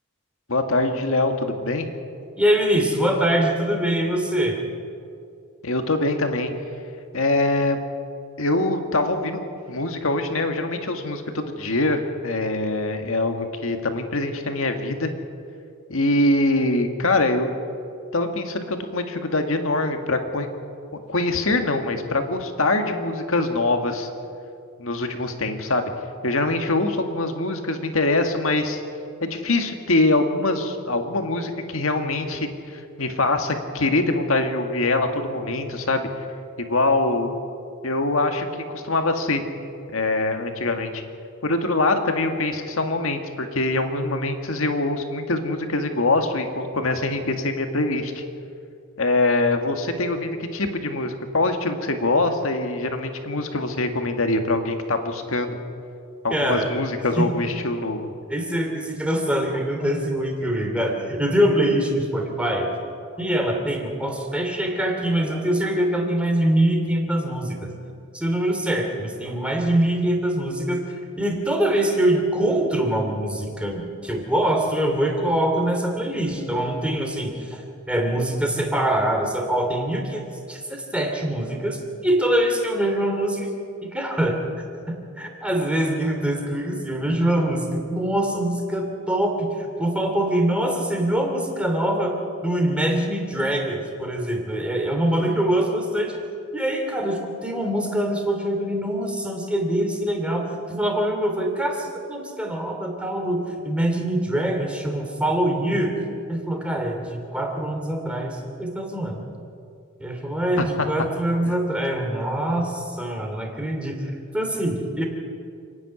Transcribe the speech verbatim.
Boa tarde, Léo, tudo bem? E aí, Vinícius, boa tarde, tudo bem? E você? Eu tô bem também. É, eu tava ouvindo música hoje, né? Eu geralmente ouço música todo dia, é, é algo que tá muito presente na minha vida. E, cara, eu tava pensando que eu tô com uma dificuldade enorme pra conhe- conhecer, não, mas pra gostar de músicas novas nos últimos tempos, sabe? Eu geralmente ouço algumas músicas, me interessam, mas é difícil ter algumas, alguma música que realmente me faça querer ter vontade de ouvir ela a todo momento, sabe? Igual eu acho que costumava ser, é, antigamente. Por outro lado, também eu penso que são momentos, porque em alguns momentos eu ouço muitas músicas e gosto e co- começa a enriquecer minha playlist. É, você tem ouvido que tipo de música? Qual o estilo que você gosta e geralmente que música você recomendaria para alguém que está buscando algumas Cara, músicas ou algum estilo novo? esse, esse é engraçado que acontece muito comigo, cara. Eu tenho uma playlist no Spotify e ela tem, eu posso até checar aqui, mas eu tenho certeza que ela tem mais de mil e quinhentas músicas. Não sei o número certo, mas tem mais de mil e quinhentas músicas. E toda vez que eu encontro uma música que eu gosto, eu vou e coloco nessa playlist. Então eu não tenho, assim, é, músicas separadas. Ó, tem mil quinhentas e dezessete músicas e toda vez que eu vejo uma música. E, cara, às vezes o que acontece comigo assim, eu vejo uma música, nossa, música top. Vou falar pra alguém, nossa, você viu a música nova do Imagine Dragons, por exemplo? É, é uma banda que eu gosto bastante. E aí, cara, eu escutei uma música lá no Spotify e falei, nossa, a música é deles, que legal. Fui falar pra mim, eu falei, cara, você tá com uma música nova, tal, do Imagine Dragons, chama Follow You. Ele falou, cara, é de quatro anos atrás. Eu falei, você tá zoando? Ele falou, é de quatro anos atrás. Eu, nossa, mano, não acredito. Então, assim,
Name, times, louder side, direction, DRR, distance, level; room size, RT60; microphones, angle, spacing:
voice 1, 0.5-1.9 5.6-6.5 7.1-7.8 8.4-15.1 15.9-17.5 18.1-20.5 21.1-24.1 24.8-25.9 26.2-28.8 29.2-36.1 36.6-37.3 37.8-39.4 39.9-41.0 41.4-48.2 49.0-55.6 56.2-58.1 110.6-110.7 111.5-111.6, left 2 dB, 70° left, 5 dB, 1.9 m, -23 dB
voice 2, 2.4-4.6 56.3-56.7 57.2-57.3 58.3-62.7 63.2-67.7 68.1-70.8 71.2-77.6 77.9-80.2 80.5-80.6 80.9-83.5 83.8-84.4 84.9-92.2 92.4-96.1 96.5-105.9 106.3-109.2 110.0-114.0 114.3-115.0, right 1 dB, 5° right, 2 dB, 2.8 m, -24 dB
28.5 x 9.7 x 9.7 m, 2.4 s
head